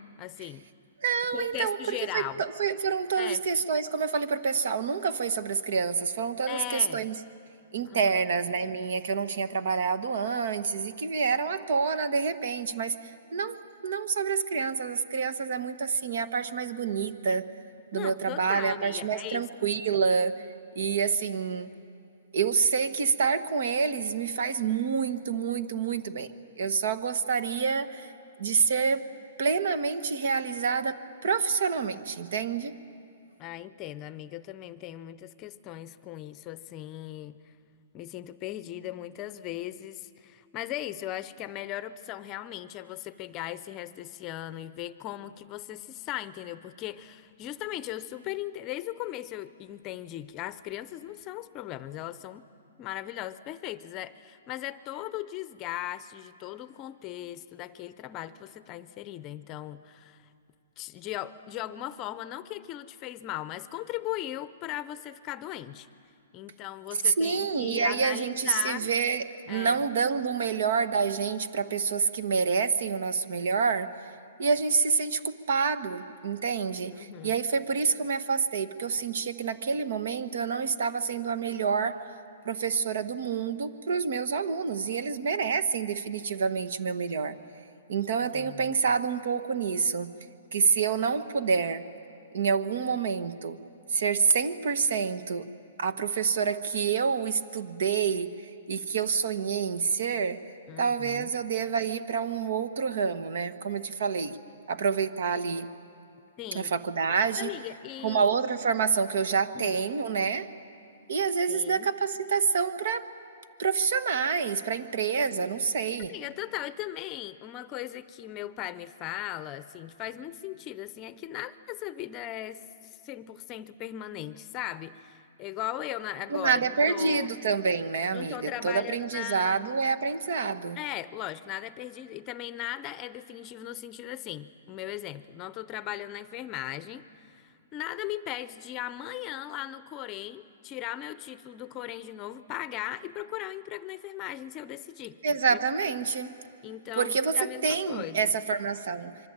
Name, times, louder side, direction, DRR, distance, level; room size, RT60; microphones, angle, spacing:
voice 1, 0.2-0.6 1.3-2.4 3.2-3.4 6.5-7.1 7.8-8.1 17.9-19.5 33.4-37.4 37.9-52.4 52.8-60.3 60.8-65.9 66.3-68.9 69.5-69.8 76.9-77.4 88.3-88.7 100.7-101.3 106.4-106.7 107.4-108.3 109.5-109.7 111.5-111.9 116.1-122.6 123.0-127.3 128.1-129.7 130.8-145.2 145.5-145.6 146.6-148.3, left 14 dB, 25° left, 15 dB, 0.7 m, -38 dB
voice 2, 1.0-1.8 2.1-7.1 7.7-17.5 17.9-20.4 20.7-21.7 22.3-28.1 28.4-29.1 29.4-32.7 67.0-74.0 74.4-82.1 82.4-87.3 87.9-90.1 90.5-91.9 92.3-93.6 93.9-95.5 95.8-100.4 100.8-104.4 104.7-105.7 106.5-107.5 108.0-110.5 111.1-113.1 113.6-116.1 126.3-130.8 145.2-146.3 147.0-149.2, right 5 dB, 65° right, 11 dB, 1.3 m, -27 dB
25.5 x 24.0 x 8.9 m, 2.5 s
hypercardioid pair, 155°, 0 cm